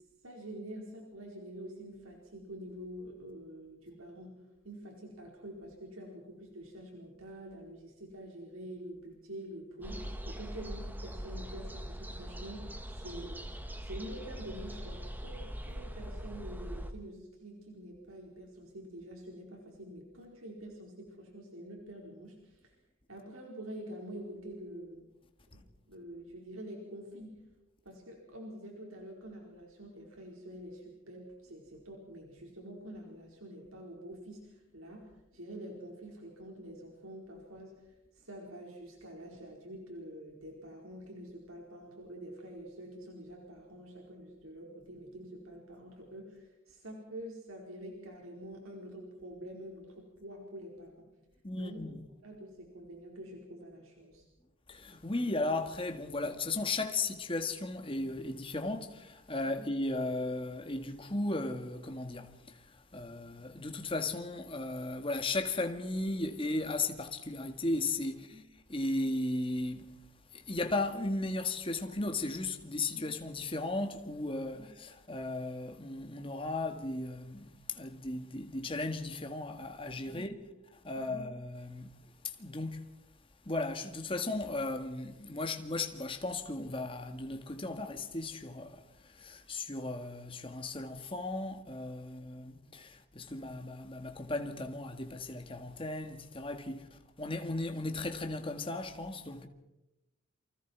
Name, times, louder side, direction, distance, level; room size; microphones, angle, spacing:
voice 1, 0.2-4.4 4.6-13.4 13.8-22.7 23.1-25.1 25.5-27.4 27.8-37.7 38.1-50.9 51.6-52.0 52.2-54.2 59.4-59.7 68.3-68.4 74.5-74.7 80.0-80.3 81.0-81.3, right 1 dB, 80° right, 4.7 m, -47 dB
sound 1, 9.8-16.9, equal, 10° right, 1.4 m, -42 dB
voice 2, 51.4-51.9 54.7-68.4 68.7-69.9 70.3-80.4 80.8-81.9 82.2-82.9 83.4-99.5, left 2 dB, 25° left, 1.7 m, -36 dB
29.0 x 25.0 x 4.7 m
head